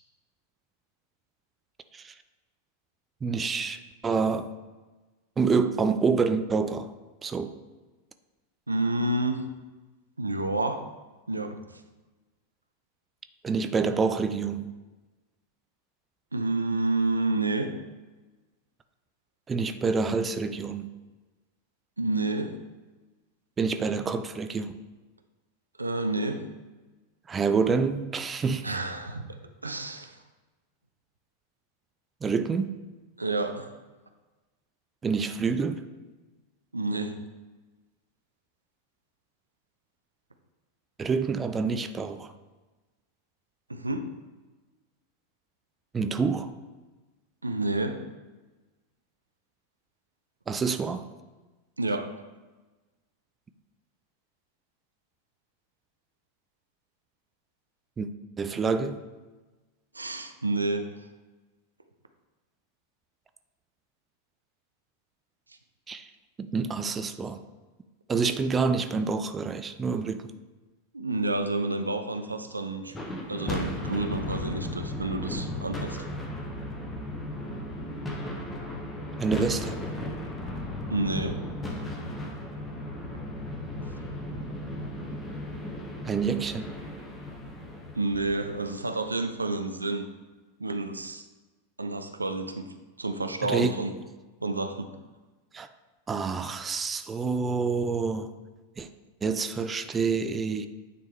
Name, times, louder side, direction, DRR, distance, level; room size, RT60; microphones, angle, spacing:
voice 1, 3.2-4.5 5.4-6.9 7.2-7.5 13.4-14.6 19.5-20.9 23.6-24.7 27.3-28.8 32.2-32.8 35.0-35.8 41.0-42.3 45.9-46.5 50.5-51.0 58.0-58.1 58.4-59.0 65.9-66.1 66.5-67.4 68.1-70.2 79.2-79.8 86.0-86.7 93.4-93.7 95.5-95.7 96.1-98.3 98.8-98.9 99.2-100.7, right 5 dB, 20° right, 9 dB, 0.4 m, -27 dB
voice 2, 8.7-9.5 10.2-10.8 11.3-11.6 16.3-17.7 22.0-22.6 25.8-26.4 28.6-30.2 33.2-33.7 36.7-37.2 43.7-44.1 47.4-48.0 51.8-52.1 59.9-60.9 70.9-72.9 73.3-76.0 80.9-81.4 87.9-90.1 90.6-91.3 91.8-92.7 93.0-93.9 94.4-94.9, right 2 dB, 80° right, 7 dB, 0.4 m, -29 dB
sound 1, 72.9-89.3, left 1 dB, 15° left, 0.9 m, -36 dB
9.2 x 3.4 x 3.3 m, 1.2 s
figure-of-eight pair, 90°, 0 cm